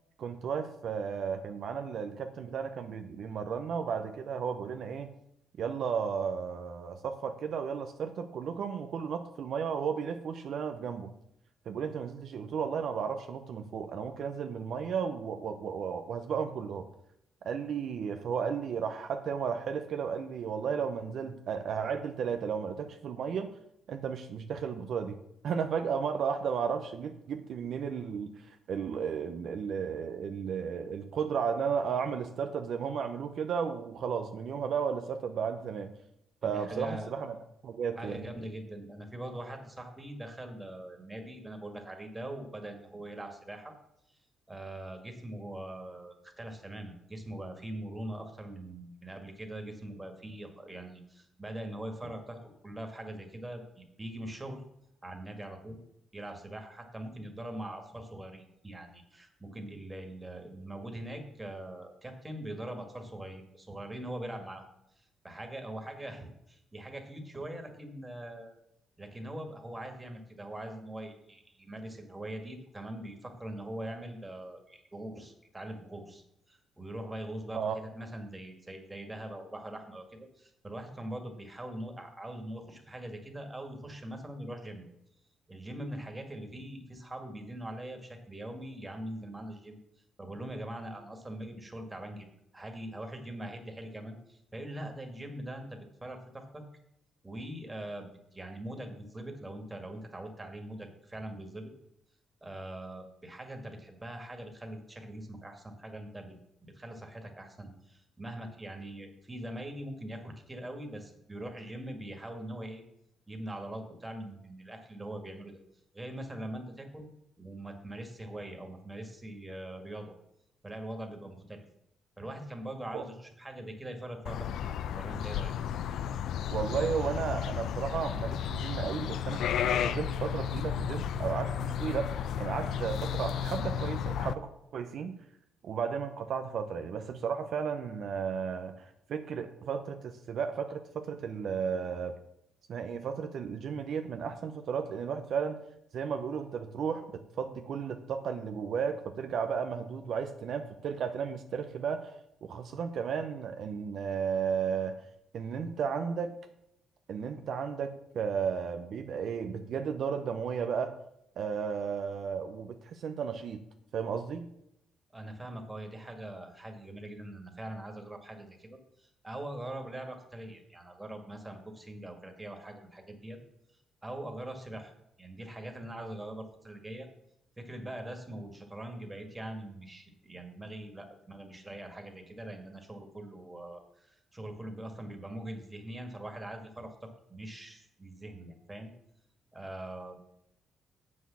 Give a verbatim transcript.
كنت واقف، آه، كان معانا ال- الكابتن بتاعنا كان بي- بيمرنا، وبعد كده هو بيقول لنا ايه، يلا آه، صفر كده ويلا ستارت اب كلكم، وكله نط في الميه وهو بيلف وشه لنا في جنبه. فبيقول لي انت ما نزلتش ليه؟ قلت له والله انا ما بعرفش انط من فوق، انا ممكن انزل من الميه و- و- و- وهسبقهم كلهم. قال لي فهو قال لي راح حتى يوم راح حلف كده وقال لي والله لو ما نزلت أ- هعد لثلاثه، لو ما لقيتكش في الميه انت مش مش داخل البطوله دي. انا فجاه مره واحده ما اعرفش جبت جبت منين ال ال ال ال القدره على ان انا اعمل ستارت اب زي ما هم عملوه كده، وخلاص من يومها بقى ولا ستارت اب بقى عندي تمام. دي فبصراحه حاجه السباحه من الحاجات حاجه يعني. جامده جدا. انا في برضه واحد صاحبي دخل آه، النادي اللي انا بقول لك عليه ده، وبدا ان هو يلعب سباحه. آه، جسمه آه، اختلف تماما. جسمه بقى فيه مرونه اكتر من من قبل كده. جسمه بقى فيه يعني بدا ان هو يفرغ طاقته كلها في حاجه زي كده. بي- بيجي من الشغل على النادي على طول يلعب سباحه. حتى ممكن يتدرب مع اطفال صغيرين يعني. ممكن ال- ال- الموجود هناك آه، كابتن بيدرب اطفال صغيرين صغيرين هو بيلعب معاهم. فحاجه هو حاجه هي حاجه كيوت شويه، لكن لكن هو هو عايز يعمل كده. هو عايز ان هو ي- يمارس الهوايه دي، وكمان بيفكر ان هو يعمل آه، غوص، يتعلم غوص، ويروح بقى يغوص بقى في حتت اه. مثلا زي زي زي دهب او البحر الاحمر او كده. فالواحد كان برضه بيحاول انه عاوز انه يخش في حاجه زي كده، او يخش مثلا يروح جيم. الجيم من الحاجات اللي فيه في اصحابي بيزنوا عليا بشكل يومي: يا عم انزل معانا الجيم. فبقول لهم يا جماعه انا انا اصلا باجي من الشغل تعبان جدا، هاجي هروح الجيم ههد حيلي كمان؟ فيقول لا، ده الجيم ده انت بتفرغ فيه طاقتك، و آه، بت- يعني مودك بيتظبط. لو انت لو انت اتعودت عليه مودك فعلا بيتظبط. آه، بحاجه انت بتحبها، حاجه بتخلي شكل جسمك احسن، حاجه انت بت- بتخلي صحتك احسن. مهما ك- يعني في زمايلي ممكن ياكل كتير قوي، بس بيروح الجيم بيحاول ان هو ايه، يبني عضلات وبتاع من من الاكل اللي هو بيعمله ده. غير مثلا لما انت تاكل وما تمارسش هوايه او ما تمارسش آه، رياضه، فلا الوضع بيبقى مختلف. فالواحد كان برضه عاوز يخش في حاجه زي كده يفرغ فيها طاقته. ولا انت ايه رايك؟ والله وانا انا بصراحه ماليش في الجيم قوي، بس انا انا نزلت فتره طويله في الجيم، او قعدت مش طويله يعني، قعدت فتره حبه كويسه حبه كويسين، وبعدين انقطعت فتره يعني. بس بصراحه فعلا آه، فكر فتره السباق فتره فتره ال آه، اسمها ايه، فتره الجيم ديت من احسن فترات، لان الواحد فعلا زي ما بيقولوا انت بتروح بتفضي كل الطاقه اللي جواك، فبترجع بقى مهدود وعايز تنام، فبترجع تنام مسترخي بقى. وخاصه كمان ان آه، ان انت عندك ان انت عندك آه، بيبقى ايه، بتجدد الدورة الدموية بقى، آه، وبتحس انت نشيط، فاهم قصدي؟ انا فاهمك. اه، هي دي حاجه حاجه جميله جدا. انا فعلا عايز اجرب حاجه زي كده، او اجرب لعبه قتاليه يعني، اجرب مثلا بوكسينج او كاراتيه او حاجه من الحاجات ديت، او اجرب سباحه. يعني دي الحاجات اللي انا عايز اجربها الفتره اللي جايه. فكره بقى الرسم والشطرنج بقيت يعني مش يعني دماغي لا دماغي مش رايقه على حاجه زي كده، لان انا شغل كله آه، شغل كله بي- اصلا بيبقى مجهد ذهنيا. فالواحد عايز يفرغ طاقته مش مش ذهني يعني، فاهم؟ آه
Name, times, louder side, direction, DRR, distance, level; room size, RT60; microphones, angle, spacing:
voice 1, 0.2-5.1 5.6-11.1 11.7-16.9 17.4-23.5 23.9-25.2 25.4-35.9 36.4-37.4 37.6-38.2 77.5-77.8 122.9-123.0 126.5-129.4 129.7-135.1 135.6-142.1 142.7-145.6 145.9-152.1 152.4-155.0 155.3-156.4 157.1-161.0 161.4-163.6 163.9-164.5, right 6 dB, 65° right, 7 dB, 0.7 m, -34 dB
voice 2, 36.4-37.1 38.0-43.7 44.1-44.2 44.5-52.4 52.6-54.6 55.0-55.8 56.1-64.7 65.0-68.5 69.0-84.9 85.5-89.8 90.2-92.3 92.5-96.6 97.2-101.7 102.4-106.3 106.6-112.8 113.3-115.6 115.9-117.1 117.4-120.1 120.6-121.6 122.2-124.5 124.9-125.5 165.1-173.4 174.0-177.1 177.6-188.9 189.5-190.1, right 1 dB, 15° right, 4 dB, 2.0 m, -42 dB
sound 1, 124.3-134.3, left 8 dB, 75° left, 0.5 m, -33 dB
7.2 x 6.3 x 7.1 m, 0.79 s
cardioid pair, 90°, 0 cm